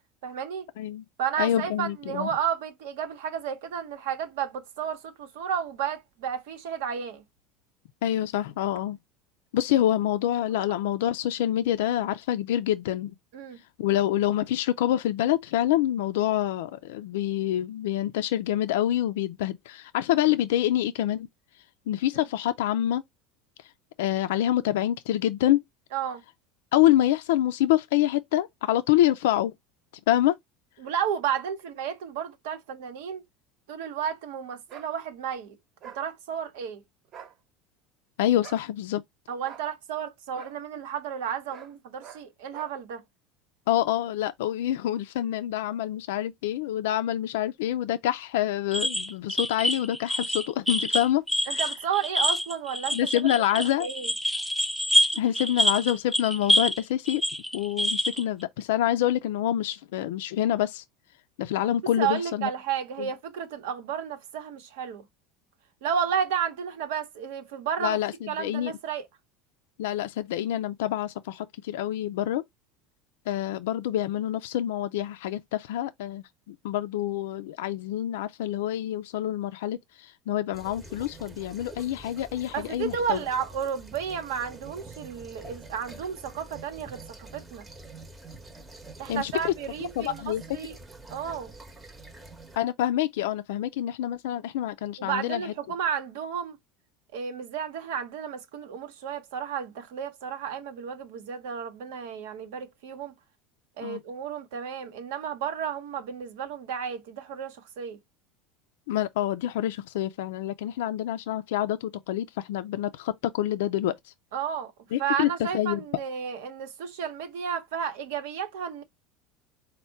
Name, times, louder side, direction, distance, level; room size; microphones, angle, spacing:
voice 1, 0.2-0.6 1.2-7.2 13.3-13.6 25.9-26.2 30.8-33.2 33.7-35.5 35.9-36.8 39.3-43.0 51.5-53.0 53.5-54.1 62.0-65.0 65.8-68.0 68.3-69.1 82.5-87.7 89.0-90.7 91.1-91.5 95.0-96.6 97.1-103.1 103.8-108.0 114.3-114.7 115.0-118.8, right 8 dB, 75° right, 0.9 m, -32 dB
voice 2, 1.4-2.3 8.0-9.0 9.5-13.1 13.8-21.3 21.9-23.0 24.0-25.6 26.7-29.5 30.1-30.3 38.2-39.0 43.7-51.6 52.9-53.9 55.1-57.2 57.5-60.8 61.4-62.5 63.0-63.1 67.8-68.7 69.8-72.4 73.3-83.2 89.1-89.5 90.0-90.4 92.6-95.5 103.8-104.0 108.9-114.1 114.9-115.8, left 12 dB, 80° left, 0.3 m, -26 dB
sound 1, 34.7-34.9 35.8-36.0 37.0-37.3 38.4-38.7 39.4-39.7 40.3-40.5 41.5-41.7 42.0-42.2 42.5-42.7, right 8 dB, 50° right, 0.8 m, -46 dB
sound 2, 48.7-56.8 57.1-58.2, left 1 dB, ahead, 0.4 m, -26 dB
sound 3, 80.5-92.6, right 2 dB, 20° right, 0.9 m, -46 dB
4.3 x 2.2 x 4.4 m
hypercardioid pair, 90°, 0 cm